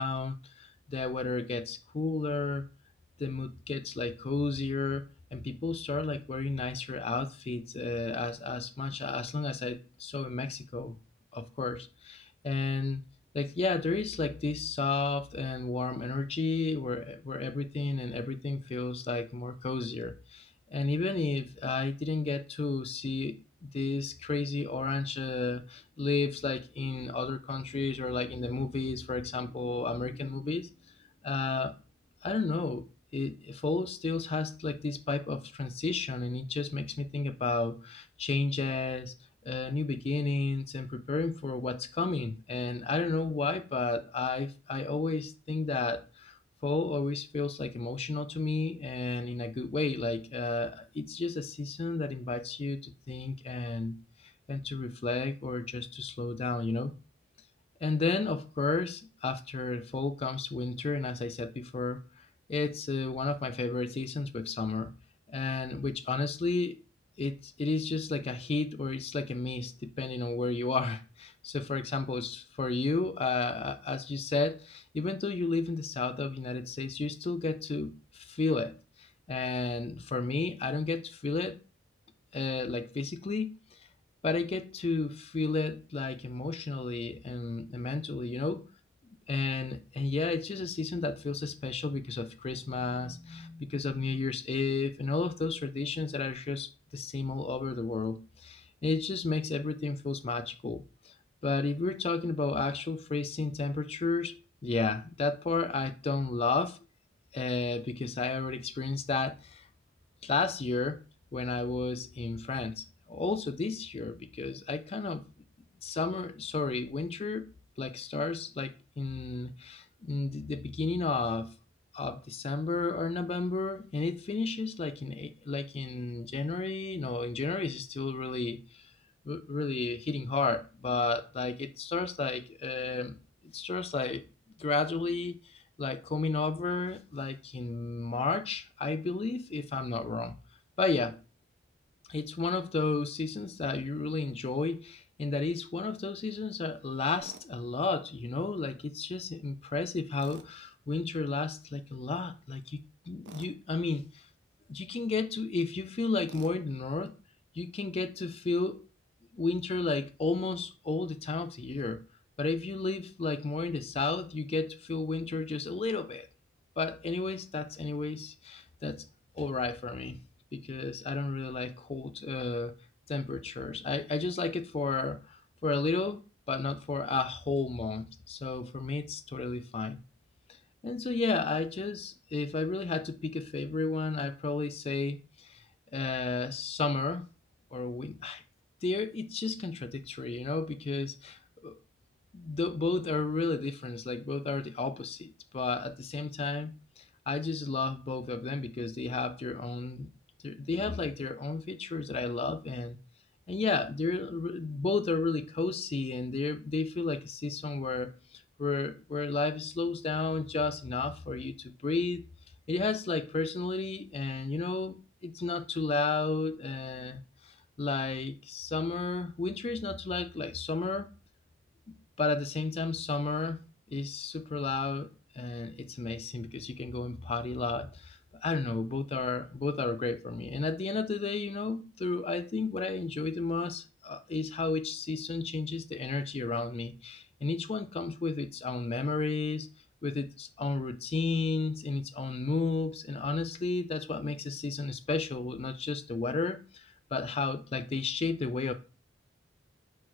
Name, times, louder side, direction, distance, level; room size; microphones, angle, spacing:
voice 1, 0.0-2.6 3.2-5.1 5.3-11.0 11.3-13.0 13.3-30.7 31.2-31.8 32.2-32.9 33.1-39.1 39.4-54.0 54.2-56.9 57.8-64.9 65.3-66.8 67.2-81.6 82.3-83.8 84.2-88.7 89.3-101.1 101.4-106.8 107.3-109.7 110.2-111.0 111.3-115.2 115.8-117.5 117.8-121.5 121.9-128.9 129.2-134.3 134.6-140.4 140.8-141.2 142.1-154.3 154.7-157.1 157.6-158.9 159.3-162.0 162.4-166.3 166.8-169.1 169.4-170.2 170.5-172.7 173.1-180.0 180.8-185.6 185.9-187.3 187.7-188.4 188.8-191.8 192.3-200.1 200.4-203.0 203.5-212.3 212.7-221.1 222.2-239.7 240.0-248.7, left 3 dB, 30° left, 0.3 m, -32 dB
Tools, 147.2-147.5 150.2-150.5 153.2-153.5 156.3-156.6, right 4 dB, 70° right, 0.5 m, -49 dB
4.2 x 2.4 x 4.4 m
head